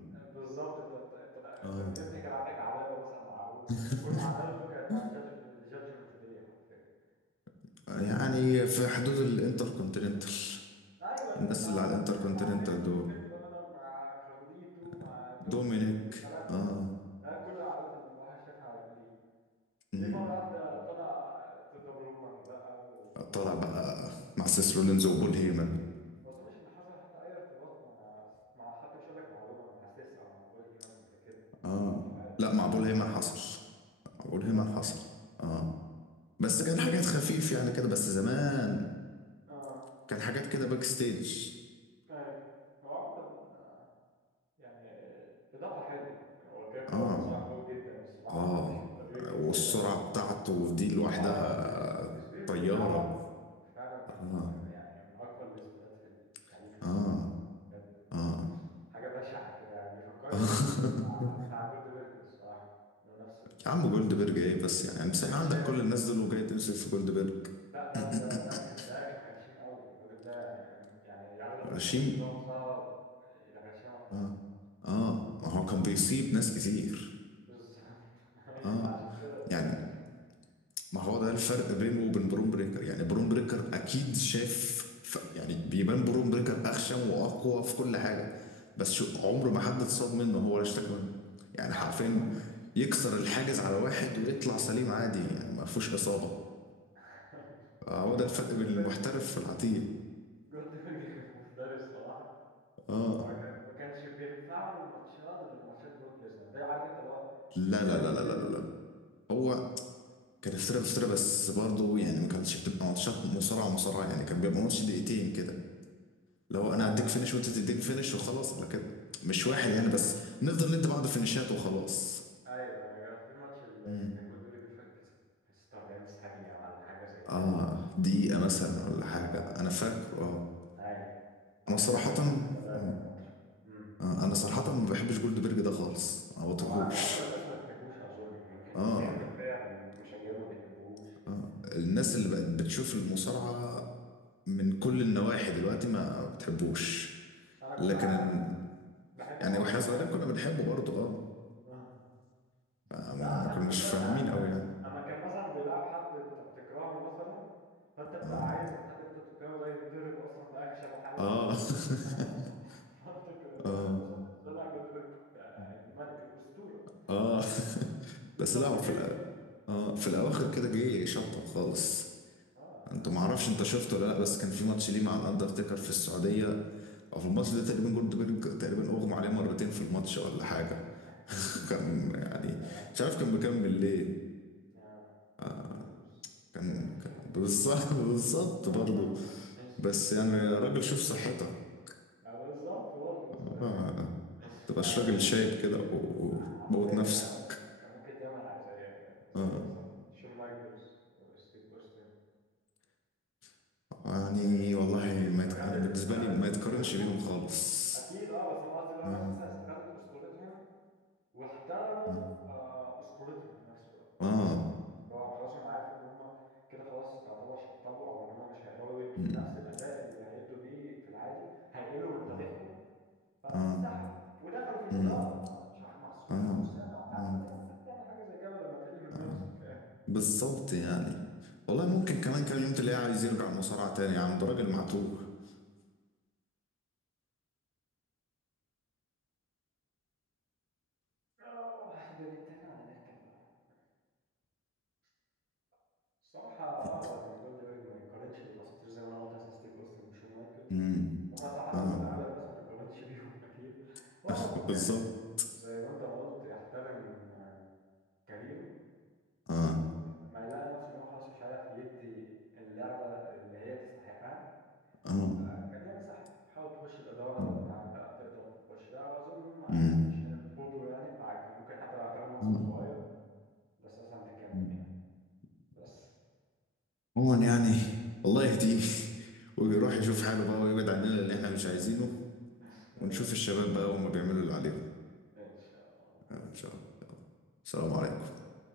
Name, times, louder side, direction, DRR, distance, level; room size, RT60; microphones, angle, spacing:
voice 1, 0.1-6.4 6.7-6.9 11.0-12.8 13.1-15.8 16.2-16.6 17.2-19.1 20.0-23.5 24.0-24.1 25.0-25.2 26.2-28.3 28.5-30.9 31.3-31.4 32.1-32.6 32.9-33.1 34.5-34.7 36.6-36.8 39.5-39.8 42.1-42.4 42.8-43.9 44.6-46.1 46.4-49.9 51.0-51.8 52.1-53.1 53.8-56.2 56.5-56.7 57.0-57.2 57.7-57.9 58.9-62.6 63.0-63.4 64.9-65.8 67.7-72.9 73.3-74.2 77.5-79.8 91.7-92.2 96.9-97.7 98.0-99.3 100.4-102.2 103.1-107.2 107.8-108.4 116.8-117.1 119.4-120.1 122.4-124.9 125.5-127.5 128.3-128.8 129.2-129.5 130.8-131.1 131.7-132.1 132.5-133.0 133.6-133.9 136.6-141.2 147.6-148.3 149.2-150.1 151.6-152.1 153.2-154.5 154.8-157.5 158.0-161.7 162.0-162.3 162.7-164.2 164.4-165.0 165.3-166.8 167.4-167.5 168.4-169.1 172.5-173.4 180.5-181.1 182.6-182.8 184.7-185.1 185.8-186.0 186.6-187.6 188.7-189.3 189.6-191.4 192.2-193.8 194.4-195.2 196.3-197.5 197.8-199.8 200.1-200.9 201.2-202.1 204.1-207.2 207.9-210.6 211.3-214.0 215.1-216.3 216.7-221.4 221.7-222.8 223.4-224.0 224.4-229.3 229.6-229.8 241.4-243.5 246.2-250.7 251.3-255.0 255.6-257.6 258.3-258.7 259.9-260.0 260.2-262.2 262.6-264.4 265.4-272.9 273.8-274.6 275.8-276.1 279.6-279.9 281.0-281.2 281.7-282.0 282.6-283.2 285.4-286.2, right 1 dB, 45° right, -8 dB, 1.9 m, -43 dB
voice 2, 1.6-1.9 3.7-4.2 4.9-5.0 7.9-10.6 11.4-13.1 15.4-16.2 16.5-16.9 19.9-20.2 23.2-25.8 31.6-32.0 32.4-33.6 34.2-34.9 35.4-35.7 36.4-38.8 40.1-41.5 46.9-47.3 48.3-48.7 49.2-52.1 52.5-53.0 54.2-54.5 56.8-57.3 58.1-58.5 60.3-61.3 63.6-67.3 67.9-68.0 68.5-68.6 71.7-72.2 74.1-74.3 74.8-77.1 78.6-78.9 79.5-79.8 80.9-88.3 88.8-91.1 91.5-92.3 92.8-96.3 97.9-99.9 102.9-103.3 107.6-108.6 109.3-109.7 110.4-115.5 116.5-118.9 119.2-120.1 120.4-122.2 123.9-124.1 127.3-127.7 128.0-130.4 131.7-132.5 132.7-132.9 134.0-137.2 138.7-139.1 141.3-141.5 141.7-143.8 144.5-147.1 147.8-148.4 149.4-151.2 152.9-154.6 158.2-158.4 161.2-162.3 163.6-164.0 165.6-165.7 167.1-169.1 169.7-172.0 172.9-176.6 177.1-180.8 181.3-184.1 185.4-185.8 186.5-186.9 187.2-189.1 189.8-191.5 193.4-194.1 194.7-197.2 199.3-199.6 204.0-208.0 209.0-209.3 212.1-212.2 214.2-214.6 219.2-219.4 222.3-222.4 223.5-223.8 224.9-225.2 226.3-226.7 227.1-227.4 229.2-229.4 230.1-231.1 231.7-235.3 250.7-251.1 251.7-252.0 254.3-254.4 254.7-255.0 259.5-259.8 265.0-265.3 267.4-267.6 269.7-270.1 272.4-272.7 274.5-274.7 277.2-277.9 278.2-279.3 279.6-282.2 283.0-284.8 286.3-286.8 287.7-288.3, left 3 dB, 75° left, 5 dB, 0.8 m, -31 dB
12.0 x 4.2 x 4.2 m, 1.5 s
head